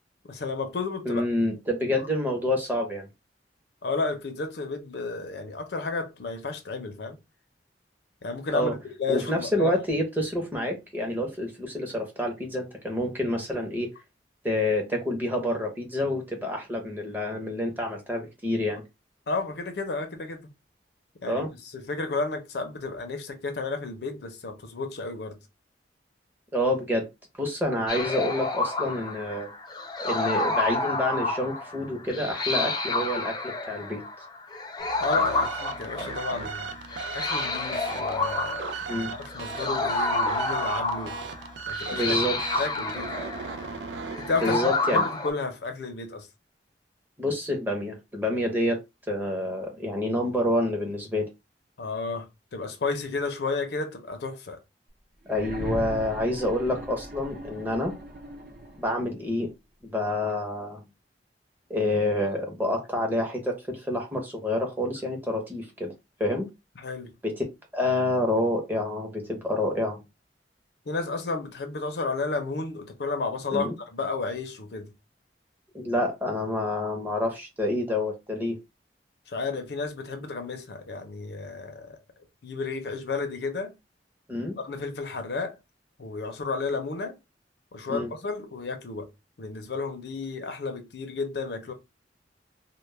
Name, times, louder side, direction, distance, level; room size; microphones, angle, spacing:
voice 1, 0.2-1.2 3.8-7.2 8.2-9.7 19.3-20.5 21.2-25.4 35.0-41.2 41.7-42.2 42.6-43.1 44.3-46.3 51.8-54.6 66.8-67.1 70.9-74.9 79.3-82.0 82.4-83.7 84.6-85.6 86.0-87.2 87.7-89.1 89.4-91.7, left 3 dB, 70° left, 0.5 m, -32 dB
voice 2, 1.0-3.1 8.5-8.7 9.1-13.9 14.4-18.8 21.3-21.5 26.5-27.1 27.4-29.5 30.0-34.0 38.9-39.1 41.9-42.4 44.4-45.1 47.2-48.8 49.1-51.3 55.3-57.9 58.8-59.5 59.8-60.8 61.7-65.9 66.2-66.5 67.2-67.4 67.7-70.0 73.5-73.7 75.7-78.6 84.3-84.6 87.9-88.1, left 1 dB, 10° right, 0.6 m, -28 dB
alien landscape, 27.9-45.3, left 2 dB, 25° left, 0.3 m, -30 dB
sound 1, 34.8-45.4, right 6 dB, 85° right, 0.4 m, -38 dB
sound 2, 55.3-59.1 60.3-60.4, equal, 55° right, 0.7 m, -38 dB
2.2 x 2.0 x 3.1 m
head